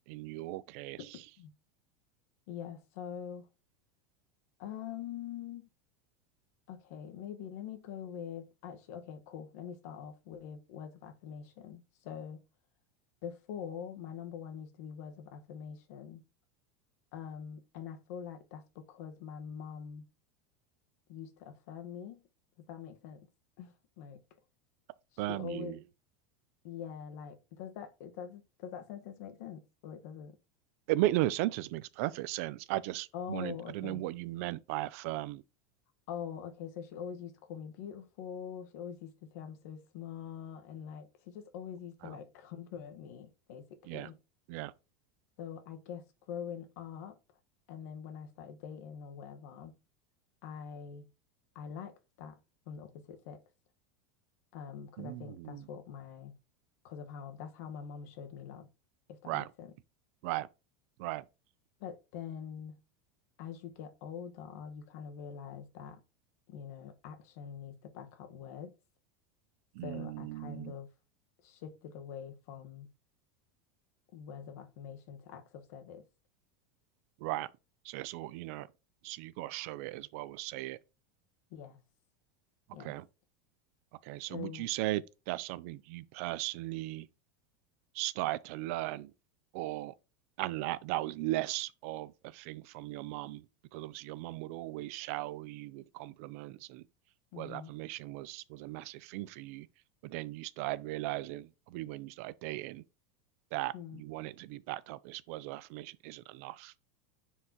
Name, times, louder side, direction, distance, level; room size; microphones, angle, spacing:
voice 1, 0.1-1.0 25.2-25.8 30.9-35.4 42.0-42.2 43.9-44.1 44.5-44.7 55.0-55.7 59.3-59.5 60.2-60.5 61.0-61.2 69.7-70.7 77.2-77.5 77.8-78.7 79.0-80.8 82.8-83.0 84.0-87.1 87.9-89.1 89.5-89.9 90.4-93.5 93.7-96.8 97.3-99.7 100.0-102.8 103.5-106.7, right 17 dB, 50° right, 0.4 m, -37 dB
voice 2, 2.5-3.5 4.6-5.7 6.7-12.4 13.2-16.2 17.1-20.0 21.1-22.2 22.6-23.3 23.6-24.2 25.3-25.8 26.6-30.4 33.1-34.0 36.1-44.2 45.4-47.2 47.7-49.7 50.4-51.1 51.5-52.4 52.7-53.4 54.5-56.4 56.8-58.7 59.1-59.7 61.8-62.8 63.4-66.0 66.5-68.7 69.8-70.9 71.4-72.9 74.1-76.0 81.5-81.8 82.7-82.9 84.3-84.7 97.3-97.7 103.7-104.0, left 8 dB, 55° left, 1.3 m, -44 dB
9.8 x 4.6 x 2.9 m
supercardioid pair, 175°, 10 cm